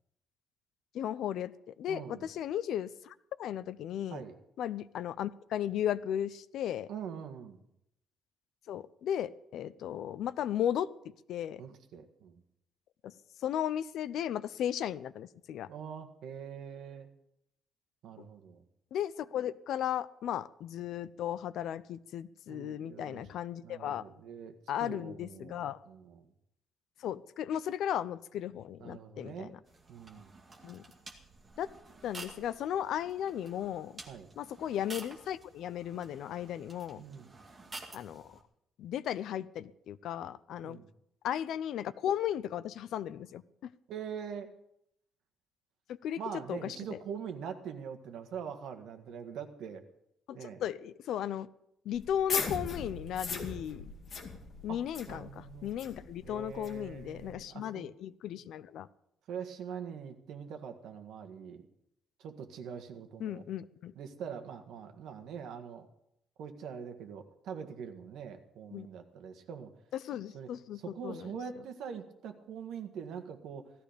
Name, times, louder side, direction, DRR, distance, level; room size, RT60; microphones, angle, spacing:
voice 1, 0.9-4.2 4.6-6.9 8.7-10.9 11.3-11.6 13.0-13.1 13.4-15.7 18.9-24.0 24.7-25.8 27.0-29.6 30.6-30.8 31.6-31.7 32.0-33.9 34.4-37.0 37.9-38.4 38.8-40.8 41.2-43.7 45.9-46.2 46.5-47.0 50.3-51.5 51.8-53.9 54.6-58.9 63.2-63.9 68.7-68.9 69.9-71.3, left 10 dB, 65° left, 15 dB, 0.6 m, -36 dB
voice 2, 1.9-2.3 4.1-4.3 6.9-7.6 11.6-12.4 15.7-17.1 18.0-18.6 22.5-23.3 23.6-26.3 28.8-29.5 29.9-30.3 34.1-34.3 37.0-37.3 40.6-40.9 43.9-44.5 46.2-49.8 50.3-50.6 54.7-54.8 55.1-55.8 56.2-57.9 59.3-61.6 62.2-63.4 63.9-65.9 66.4-69.7 70.3-73.7, right 7 dB, 70° right, 6 dB, 1.7 m, -43 dB
sound 1, 29.6-38.4, right 2 dB, 20° right, 2.3 m, -51 dB
sound 2, 51.9-57.3, left 4 dB, 35° left, 2.3 m, -39 dB
17.0 x 13.5 x 5.2 m, 0.78 s
cardioid pair, 180°, 0 cm